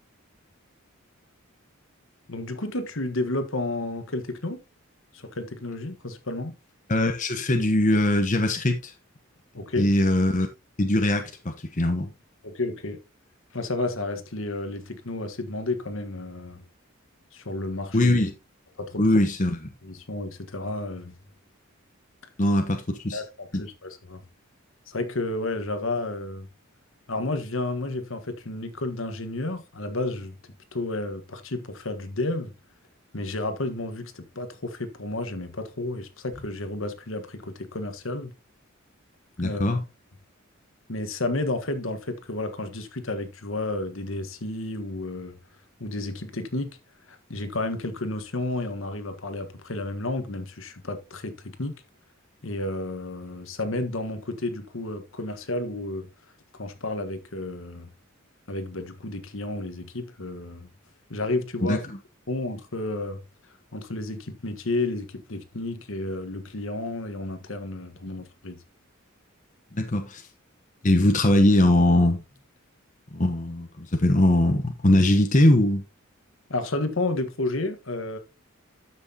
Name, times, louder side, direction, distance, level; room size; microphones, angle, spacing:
voice 1, 2.3-4.6 5.1-6.5 9.5-9.9 12.4-13.0 13.5-16.6 17.3-18.1 18.8-19.0 19.8-21.2 23.1-24.2 24.9-26.5 27.1-30.4 30.7-32.5 33.1-38.3 39.4-39.8 40.9-45.4 45.8-46.8 47.1-51.8 52.4-56.1 56.5-57.9 58.5-60.7 61.1-61.8 62.3-68.6 76.5-78.2, left 2 dB, 70° left, 1.5 m, -31 dB
voice 2, 6.9-8.9 9.8-10.5 10.8-12.1 17.9-18.3 19.0-19.6 22.4-23.2 23.5-23.6 39.4-39.8 61.6-61.8 69.7-70.2 70.8-72.2 73.1-75.8, left 1 dB, 35° left, 1.1 m, -21 dB
12.5 x 6.3 x 2.9 m
head